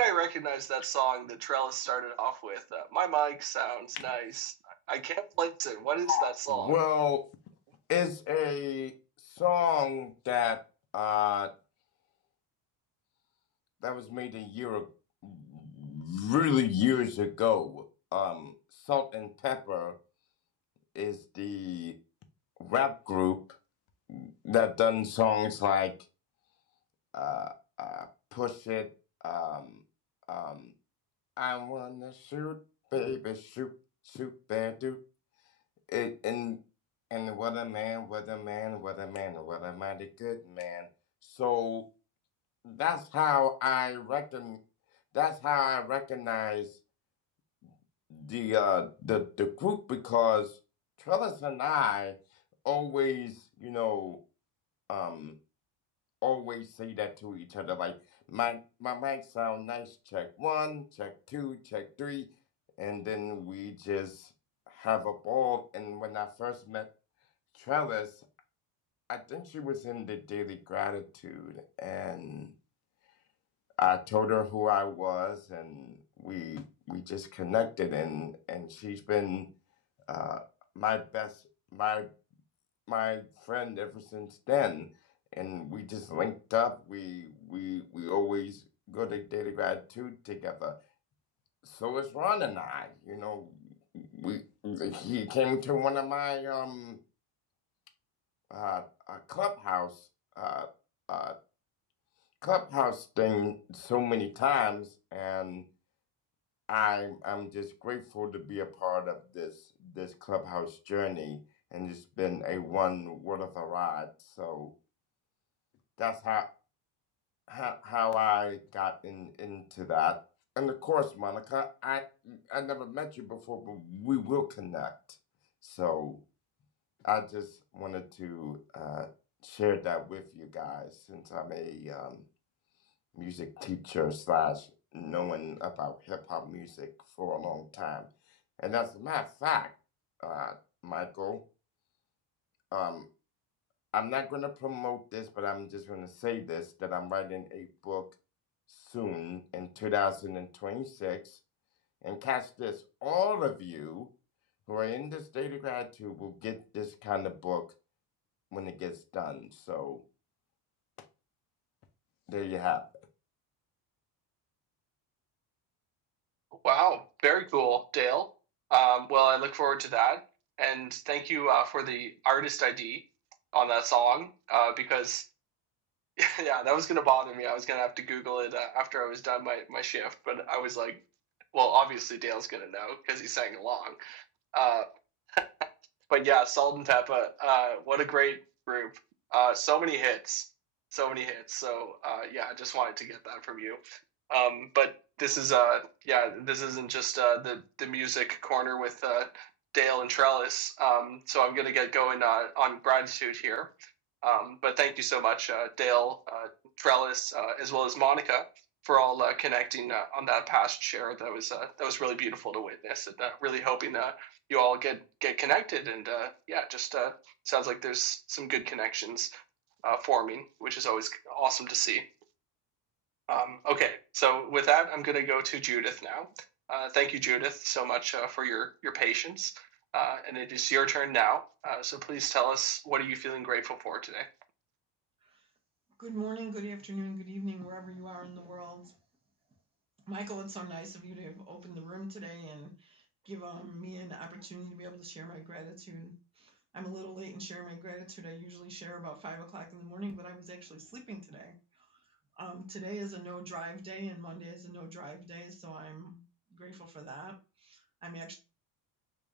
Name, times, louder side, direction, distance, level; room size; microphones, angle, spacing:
voice 1, 0.0-4.5 4.9-6.7 166.6-168.3 168.7-170.2 170.6-173.0 173.5-175.3 176.2-181.0 181.5-184.2 184.5-184.9 185.3-185.4 186.1-188.4 188.7-188.9 189.3-190.5 190.9-194.0 194.3-194.9 195.2-199.5 199.7-203.9 204.2-206.5 206.8-208.4 208.8-217.1 217.5-219.4 219.8-222.1 223.3-226.3 226.7-229.7 229.9-234.3, right 11 dB, 85° right, 0.6 m, -29 dB
voice 2, 6.0-7.2 7.9-8.9 9.3-10.6 10.9-11.5 13.8-14.8 15.2-17.8 18.1-18.5 18.9-19.9 20.9-21.9 22.6-23.4 24.1-25.9 27.1-27.5 27.8-28.9 29.2-29.8 30.3-30.7 31.4-32.6 32.9-33.7 34.1-35.0 35.9-36.6 37.1-40.9 41.3-41.8 42.6-44.6 45.1-46.7 48.1-50.6 51.0-52.1 52.6-54.2 54.9-55.3 56.2-57.9 58.3-62.3 62.8-64.3 64.7-66.8 67.6-68.1 69.1-72.5 73.8-79.5 80.1-80.4 80.8-81.3 81.7-82.1 82.9-84.9 85.4-88.6 88.9-90.7 91.6-93.5 93.9-97.0 98.5-99.9 100.4-100.7 101.1-101.3 102.4-105.6 106.7-109.5 109.8-111.4 111.7-114.1 114.4-114.7 116.0-116.4 117.5-120.2 120.6-124.9 125.6-126.2 127.0-127.5 127.7-129.1 129.4-132.2 133.2-134.7 134.9-136.9 137.2-138.0 138.6-139.7 140.2-140.5 140.8-141.4 142.7-143.1 143.9-148.0 148.9-151.4 152.0-154.1 154.7-157.6 158.5-160.0 162.3-162.8, left 9 dB, 35° left, 0.5 m, -32 dB
voice 3, 236.0-239.0 240.1-251.9 252.4-256.2 256.5-258.3, right 2 dB, 15° right, 0.7 m, -43 dB
3.3 x 2.6 x 3.4 m
cardioid pair, 150°, 43 cm